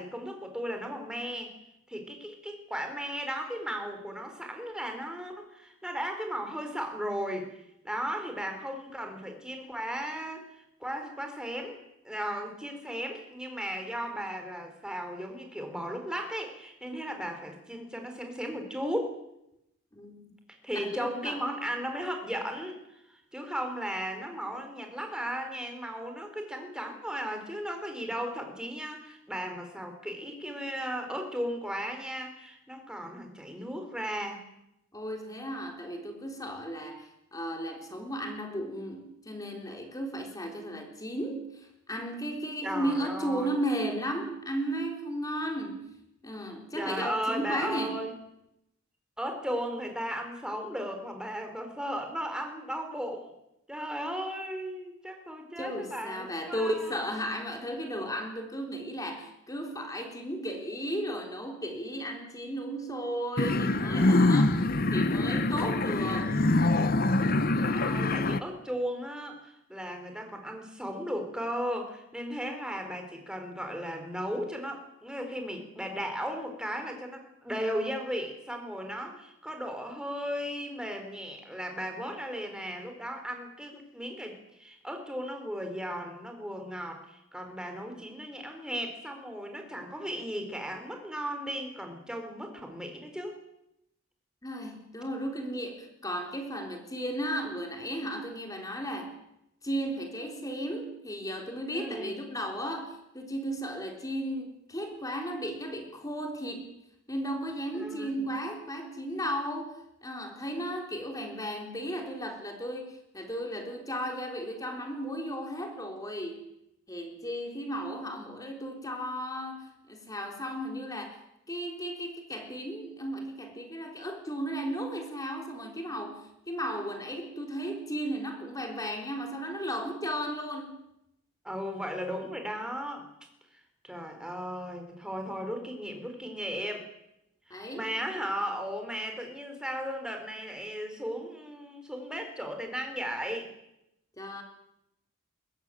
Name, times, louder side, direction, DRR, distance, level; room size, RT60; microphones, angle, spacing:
voice 1, 0.0-1.5 1.9-7.5 7.8-19.2 20.6-22.8 23.1-34.4 42.6-43.5 46.7-48.1 49.2-53.3 53.7-56.9 67.6-93.4 101.7-102.2 107.7-108.3 131.4-133.0 133.8-136.9 137.5-143.5, equal, 5° right, 4 dB, 4.1 m, -36 dB
voice 2, 20.9-21.4 34.9-46.0 46.2-48.1 55.6-66.3 94.4-99.2 99.6-106.7 107.1-116.4 116.9-121.2 121.5-130.8 137.5-137.9 144.2-144.4, equal, 15° left, 3 dB, 3.6 m, -35 dB
sound 1, 63.4-68.4, left 2 dB, 45° left, 0.9 m, -25 dB
22.5 x 16.0 x 9.2 m, 0.83 s
head